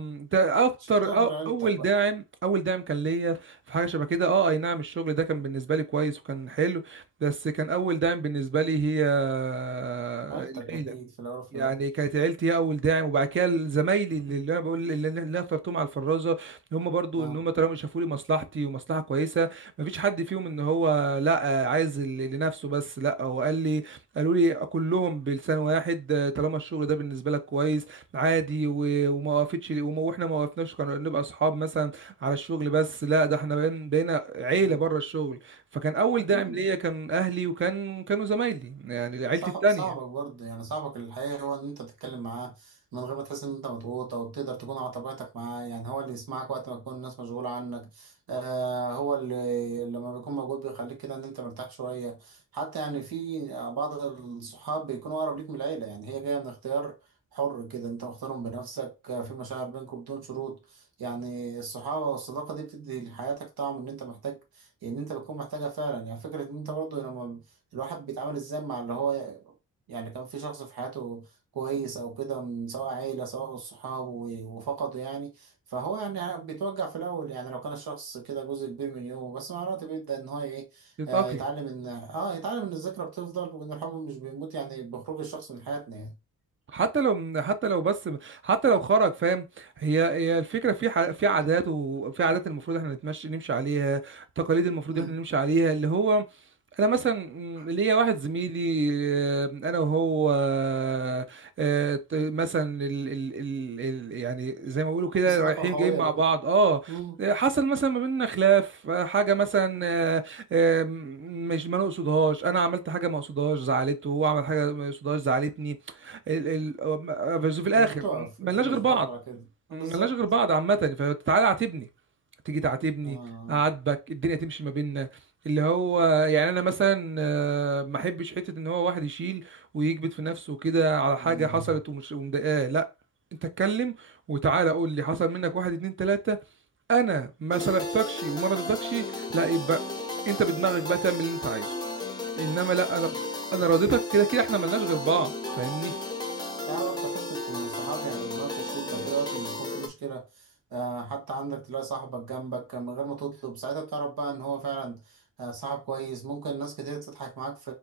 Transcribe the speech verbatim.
ده اكتر أو- اشتغل انت اول بقى. داعم اول داعم كان ليا في حاجه شبه كده. اه اي نعم، الشغل ده كان بالنسبه لي كويس وكان حلو، بس كان اول داعم بالنسبه لي هي عيلتك العيله. اكيد في الاول وفي الاخر. يعني كانت عيلتي هي اول داعم، وبعد كده زمايلي اللي اللي انا بقول اللي انا اللي أنا اخترتهم على الفرازه، هم برضو ان اه. هم طالما شافوا لي مصلحتي ومصلحه كويسه. مفيش حد فيهم ان هو لا عايز ل- لنفسه بس، لا هو قال لي قالوا لي كلهم بلسان واحد، آه، طالما الشغل ده بالنسبه لك كويس عادي، و- وما وقفتش وما واحنا ما وقفناش كنا نبقى اصحاب مثلا على الشغل بس، لا ده احنا بقينا بقينا عيله مم. بره الشغل. فكان اول داعم ليا اكيد. كان اهلي، وكان كانوا زمايلي يعني عيلتي صح التانيه. صاحبك برضه، يعني صاحبك الحقيقي هو ان انت تتكلم معاه من غير ما تحس ان انت مضغوط، او تقدر تكون على طبيعتك معاه. يعني هو اللي يسمعك وقت ما تكون الناس مشغولة عنك. آه هو اللي لما بيكون موجود بيخليك كده ان انت مرتاح شوية. حتى يعني في بعض الصحاب بيكونوا اقرب ليك من العيلة، يعني هي جاية من اختيار حر كده، انت مختارهم بنفسك. آه، في مشاعر بينكم بدون شروط. يعني الصحابة والصداقة دي بتدي لحياتك طعم ان انت محتاج، ان انت بتكون محتاجها فعلا. يعني فكرة ان انت برضه لما الواحد بيتعامل ازاي مع اللي هو، يعني كان في شخص في حياته كويس او كده، من سواء عيلة سواء الصحاب و- وفقده يعني. فهو يعني بيتوجع في الاول، يعني لو كان الشخص كده جزء كبير من يومه، بس مع الوقت بيبدأ ان هو ايه، آه تتاقلم. يتعلم ان اه يتعلم ان الذكرى بتفضل وان الحب مش بيموت، يعني بخروج الشخص من حياتنا يعني. حتى لو حتى لو بس حتى لو خرج، فاهم؟ هي هي الفكره في ح- في عادات، وفي عادات المفروض احنا نتمشي نمشي عليها، تقاليد المفروض احنا مم. نمشي عليها، اللي هو انا مثلا م، ليا واحد زميلي، آه، انا وهو، آه، آه، ت- مثلا ال ال ال ال يعني زي ما بيقولوا في كده صداقة رايحين جايين قوية مع بينكم. بعض. اه مم. حصل مثلا ما بيننا خلاف، آه، حاجه مثلا، آه، آه، مش ما نقصدهاش، انا عملت حاجه ما اقصدهاش زعلته، وهو عمل حاجه ما يقصدهاش زعلتني. ال ال بس في الاخر بتقف ملناش الدنيا غير بتقف بعض، على كده. آه، ملناش غير بالظبط. بعض عامه، فتعالى اعاتبني، تيجي تعاتبني آه. اعاتبك، الدنيا تمشي ما بيننا. اللي هو يعني انا مثلا، آه، ما احبش حته ان هو واحد يشيل ويكبت في نفسه كده على حاجه مم. حصلت ومش ومضايقاه، لا. انت اتكلم وتعالى قول لي حصل منك واحد اتنين تلاته، انا ما سبقتكش وما رضيتكش، لا يبقى انت بدماغك بقى تعمل اللي انت عايزه. انما لا، انا انا راضيتك كده كده، احنا ملناش غير بعض، فاهمني؟ يعني برضه حتة إن الصحاب يعني وقت الشدة كده، وقت ما يكون في مشكلة، آه، حتى عندك تلاقي صاحبك جنبك من غير ما تطلب، ساعتها بتعرف بقى إن هو فعلا آه، صاحب كويس. ممكن ناس كتير تضحك معاك في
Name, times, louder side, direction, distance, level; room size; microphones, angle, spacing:
voice 1, 0.0-10.9 11.5-39.9 81.0-81.4 86.7-96.2 96.8-119.1 119.7-121.9 122.5-123.2 123.5-125.1 125.4-132.9 133.4-136.4 136.9-139.8 140.3-141.8 142.4-143.1 143.5-145.9, right 5 dB, 35° right, 0.5 m, -26 dB
voice 2, 1.0-1.9 10.3-11.7 17.2-17.4 34.5-34.8 36.3-36.6 39.4-57.0 57.3-67.4 67.7-69.5 69.9-71.2 71.5-86.1 94.9-95.1 97.6-97.7 105.2-106.2 106.9-107.2 117.7-119.4 119.7-120.1 123.0-123.6 131.2-131.7 146.7-150.4 150.7-157.7, right 5 dB, 85° right, 1.2 m, -34 dB
sound 1, 137.5-149.9, left 2 dB, 10° left, 0.6 m, -34 dB
4.4 x 2.8 x 2.7 m
wide cardioid pair, 125°, 36 cm